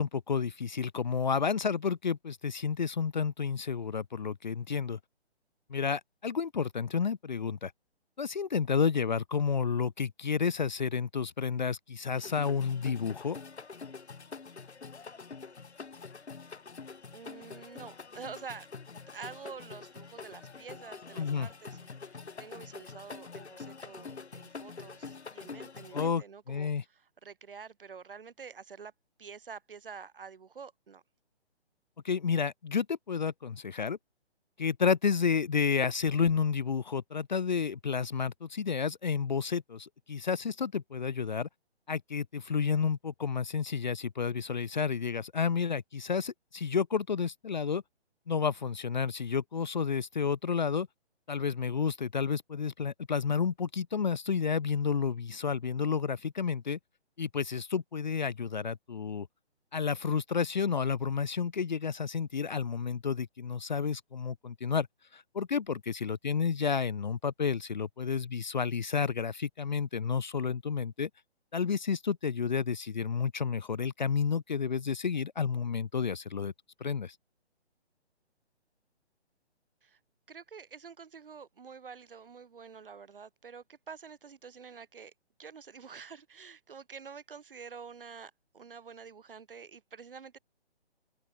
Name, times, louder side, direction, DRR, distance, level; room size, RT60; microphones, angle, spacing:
voice 1, 0.0-5.0 5.7-7.7 8.2-13.4 21.2-21.5 25.9-26.8 32.0-34.0 34.6-41.5 41.9-47.8 48.3-50.9 51.3-56.8 57.2-59.3 59.7-64.9 65.1-71.1 71.5-76.5 76.8-77.2, left 6 dB, 45° left, 0.8 m, -31 dB
sound 1, 12.1-26.1, left 5 dB, 75° left, 7.3 m, -46 dB
voice 2, 17.1-18.7 19.1-28.9 29.2-31.0 79.8-80.0 80.3-85.1 85.4-90.4, right 6 dB, 55° right, 6.4 m, -48 dB
open air
hypercardioid pair, 175°, 33 cm